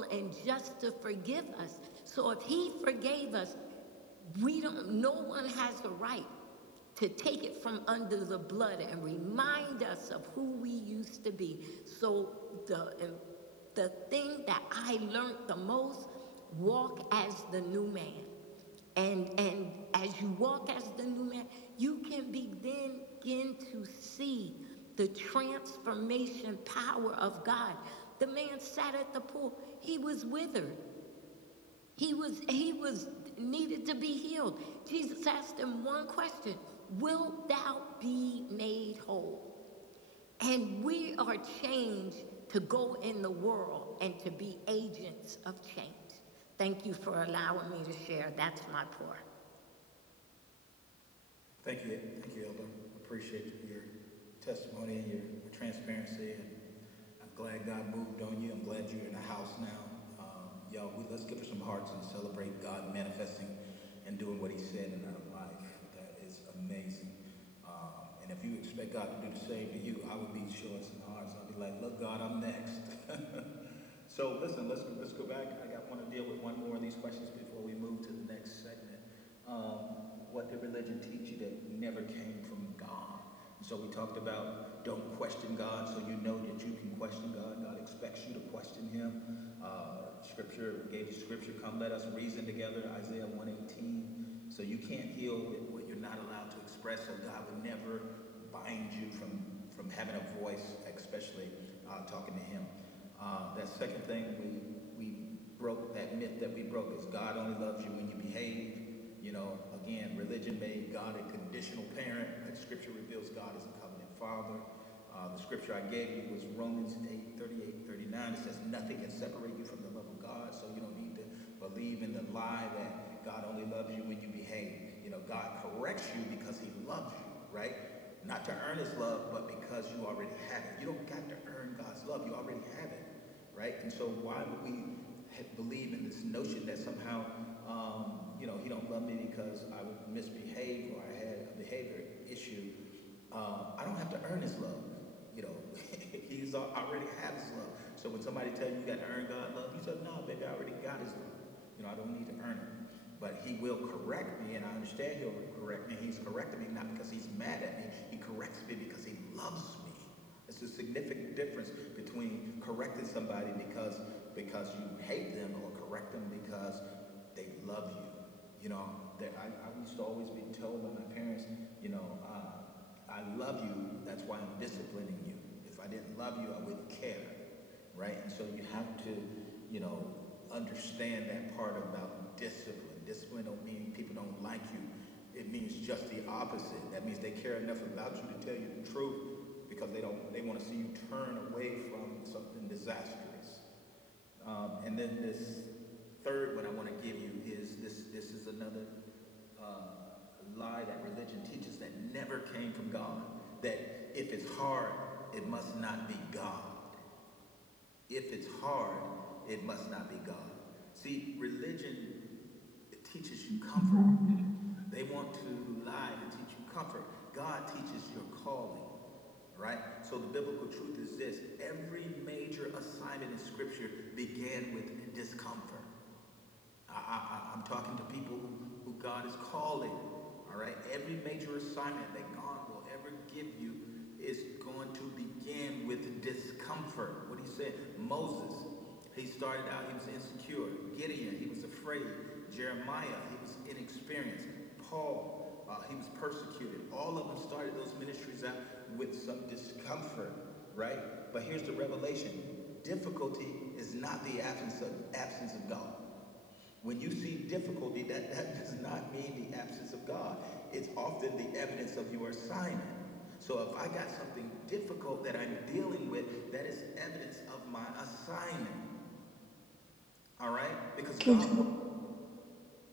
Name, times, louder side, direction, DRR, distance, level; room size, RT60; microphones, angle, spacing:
voice 1, 0.0-1.7 2.1-3.5 4.2-6.3 7.0-12.3 12.7-13.2 13.8-16.1 16.5-18.3 19.0-24.5 25.0-29.5 29.8-30.7 32.0-33.1 33.4-36.6 36.9-39.4 40.4-42.2 42.5-46.2 46.6-49.2, right 4 dB, 80° right, 13 dB, 0.5 m, -36 dB
voice 2, 51.6-53.9 54.4-104.7 104.9-105.3 105.6-108.8 109.2-127.9 128.2-133.0 133.3-143.0 143.3-144.8 145.3-151.4 151.8-160.1 160.3-167.0 167.4-168.1 168.6-172.7 173.1-177.4 177.7-180.2 180.5-189.2 189.7-193.6 194.4-195.7 196.2-198.9 199.6-205.0 205.3-206.7 208.1-209.1 209.4-210.5 210.9-212.2 213.0-214.0 214.9-218.8 219.5-225.8 226.9-230.0 230.5-238.6 239.1-245.3 245.7-250.4 250.7-251.1 251.3-252.4 252.7-256.0 256.5-262.9 263.2-268.8 270.4-271.6, equal, 15° left, 2 dB, 1.4 m, -43 dB
voice 3, 213.5-214.5 271.2-271.6, equal, 5° right, 3 dB, 0.4 m, -28 dB
17.5 x 6.5 x 8.2 m, 2.9 s
head